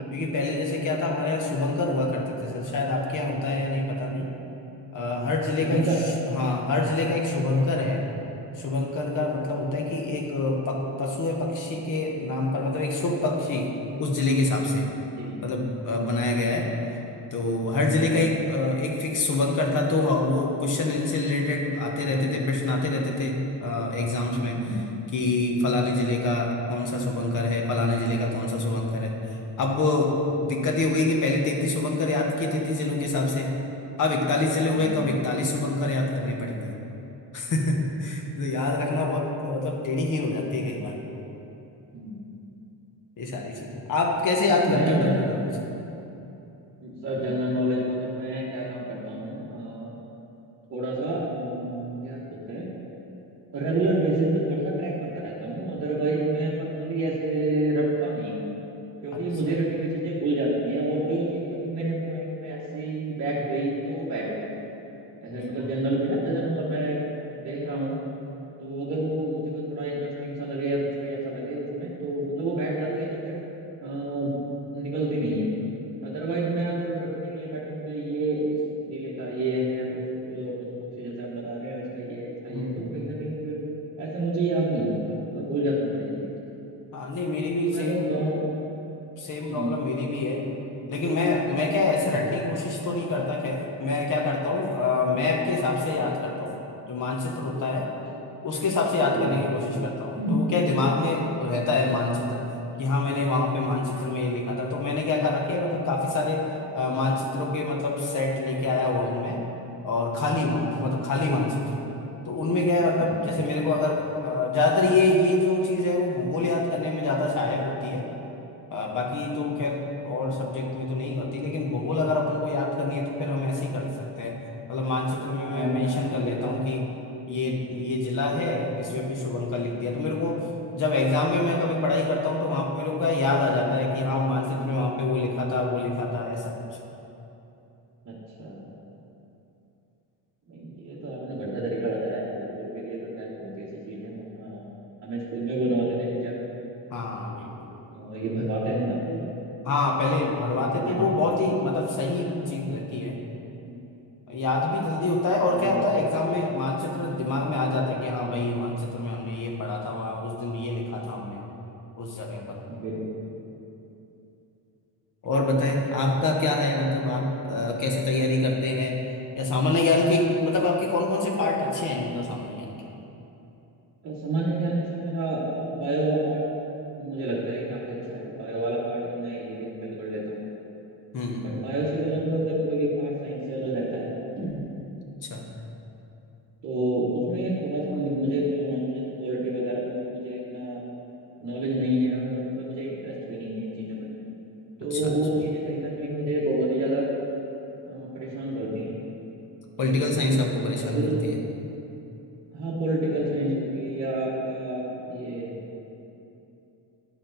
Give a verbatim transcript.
क्योंकि पहले जैसे क्या था, हमारे यहाँ शुभंकर हुआ करते थे सर, शायद आपके यहाँ होता है या नहीं पता नहीं। अ, हर जिले का एक होता है। श- हाँ, हर जिले का एक शुभंकर है। शुभंकर का मतलब होता है कि एक पक, पशु या पक्षी के नाम पर, मतलब एक शुभ पक्षी उस जिले के हिसाब से मतलब अ, बनाया गया है। तो हर जिले का एक अ, एक फिक्स शुभंकर था, तो वो क्वेश्चन से रिलेटेड आते रहते थे, प्रश्न आते रहते थे एग्जाम्स में, कि फलाने जिले का कौन सा शुभंकर है, फलाने जिले का कौन सा शुभंकर है। अब दिक्कत ये हो गई कि पहले तैंतीस शुभंकर याद किए थे तीस जिलों के हिसाब से, अब इकतालीस जिले हुए तो अब इकतालीस शुभंकर याद करने पड़ेंगे। तो याद रखना बहुत मतलब टेढ़ी खीर हो जाती है कई बार। ये सारी चीजें आप कैसे याद करते हो जनरल मैं नॉलेज? सर जनरल नॉलेज में तो मैं क्या काम करता हूँ, अ, थोड़ा सा अम, क्या बोलते हैं, रेगुलर बेसिस पे थोड़ा सा ट्रैक करता रहता हूँ। अदरवाइज मैं पर्सनली ऐसे रटता नहीं हूँ, क्योंकि मुझे अच्छा। रटी हुई चीजें भूल जाती हैं, और जो चीज कभी मेरे माइंड में ऐसी बैठ गई तो वो बैठ गई। ऐसे मतलब जनरल में ना, जैसे मतलब मैं देख रहा हूँ, तो अगर वो मुझे को थोड़ा इंटरेस्टिंग सा लगे या कुछ भी ऐसा लगे उसमें, तो मतलब वो बैठ जाती है, तो फिर अ, निकलती नहीं है। अदरवाइज मैं अगर रटने के लिए बैठूं कि ये इस जिले का ये है पशु पशु पक्षी, जैसे आप बता रहे हो इसका ये है इसका ये है, तो हम्म। कहीं ना कहीं फिर ऐसे मुझे याद नहीं हो पाता, मैं भूल जाता हूँ बड़ी जल्दी। हाँ नहीं, मेरी भी तो मैं तो सेम अ, सेम हम्म प्रॉब्लम मेरी भी है। लेकिन मैं मैं क्या ऐसे रटने की कोशिश तो नहीं करता, खैर मैं क्या करता हूँ, मैप के हिसाब से याद करता हूँ, जो मानचित्र होता है उसके हिसाब से याद करने की कोशिश करता हूँ। तो वो क्या दिमाग में रहता है मानचित्र, कि हाँ मैंने वहाँ पे मानचित्र में ये देखा था। तो मैंने क्या कर रखा है, मतलब काफी सारे अ, मानचित्रों के मतलब सेट लेके आया हुआ हूँ मैं, और खाली मा- मतलब खाली मानचित्र। तो उनमें क्या है, मतलब जैसे मेरे को अगर अ, ज्यादातर ये ये जो चीज़ है वो भूगोल याद करने में ज्यादा सहायक होती है। आ, बाकी तो खैर और सब्जेक्ट में तो नहीं होती, लेकिन भूगोल अगर अपन को याद करनी है तो फिर हम ऐसे ही कर सकते हैं। मतलब मानचित्र में मैं मेंशन कर लेता हूँ कि ये ये जिला है, इसमें फिर शुभंकर लिख दिया, तो मेरे को जब एग्जाम में मैं कभी पढ़ाई करता हूँ तो वहाँ पे मेरे को क्या याद आ जाता है कि हाँ मानचित्र में वहाँ पे वो लिखा था, वो लिखा था, ऐसा कुछ। अच्छा, नहीं ये तो आपने बढ़िया तरीका बताया है, भूगोल के लिए तो खैर बहुत ही अच्छी चीज़ है, वरना हमें स्कूल में बनवाते थे टीचर, हाँ बिल्कुल। अ, ये भरवाते थे ना पहले। हाँ पहले भरवाते थे, वो बहुत ही मतलब सही चीज रहती है, याद भी जल्दी होता है। और क्या होता है, एग्जाम में मानचित्र दिमाग में आ जाता है कि हाँ भाई मानचित्र में हमने ये पढ़ा था, वहाँ उस दिन ये लिखा था हमने उस जगह पर। बिल्कुल। और बताएं आपका क्या है, मतलब आप अ, कैसे तैयारी करते हैं, या सामान्य ज्ञान की मतलब आपके कौन कौन से पार्ट अच्छे हैं मतलब सामान्य ज्ञान के? तो सामान्य ज्ञान में सर मेरा बायो वाला पार्ट मुझे लगता है कि काफ़ी अच्छा है। बायो वाला पार्ट तो मैं इजीली हैंडल कर लेता हूँ। But hmm. बायो से अलग अगर कोई भी पार्ट साइंस से अलग रहता है अच्छा। तो उसमें थोड़ा सा मुझे मतलब मान लो जैसे पॉलिटी वगैरह में मुझे इतना नॉलेज नहीं है, और मतलब मुझे इंटरेस्ट भी नहीं है इन चीज़ों में, तो अच्छा। वो अच्छा। चीज़ें कहीं ना कहीं मुझे बहुत ही ज़्यादा अ, परेशान करती हैं। पॉलिटिकल साइंस आपको परेशान अगर करती है? हाँ, पॉलिटिकल साइंस होगी या आपका ये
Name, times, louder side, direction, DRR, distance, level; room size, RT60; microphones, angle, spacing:
voice 1, 0.1-4.3 4.9-5.9 6.3-8.1 8.6-13.7 14.0-14.9 15.4-16.7 17.3-24.6 25.1-29.1 29.6-33.5 34.0-36.8 37.3-41.0 43.2-45.4 45.6-45.7 59.1-59.5 65.3-65.5 82.5-83.0 86.9-88.1 89.2-90.4 90.9-96.6 96.9-97.9 98.4-102.4 102.8-106.5 106.7-109.4 109.8-111.8 112.3-118.1 118.7-124.4 124.7-126.8 127.3-130.4 130.7-136.5 146.9-147.7 149.7-153.2 154.3-161.5 162.0-162.6 165.2-169.0 169.3-172.8 181.1-181.5 185.3-185.5 194.9-195.0 199.8-201.3, left 2 dB, 45° left, 1 dB, 1.0 m, -26 dB
voice 2, 5.6-6.0 15.1-15.4 24.5-25.0 34.7-35.0 41.9-42.4 44.6-45.1 46.8-50.0 50.7-52.7 53.5-58.4 59.0-64.5 65.2-67.1 67.3-68.0 68.6-73.4 73.8-74.3 74.7-75.5 76.0-80.7 81.0-83.6 84.0-84.9 85.3-86.2 87.6-88.5 89.5-89.8 92.0-92.2 98.1-98.2 99.1-99.4 100.2-100.5 101.1-101.2 111.0-111.1 113.0-113.3 125.5-126.5 129.8-130.1 138.0-138.7 140.5-144.6 145.0-146.3 147.9-149.2 150.8-151.0 153.7-153.8 155.4-155.8 162.7-163.1 174.0-176.4 177.0-180.4 181.4-184.6 186.6-190.8 191.4-194.1 194.8-197.1 197.9-198.9 199.8-200.3 200.8-201.3 202.5-205.5, right 1 dB, 40° right, -7 dB, 1.1 m, -29 dB
11.0 x 4.4 x 3.9 m, 2.8 s
cardioid pair, 175°, 42 cm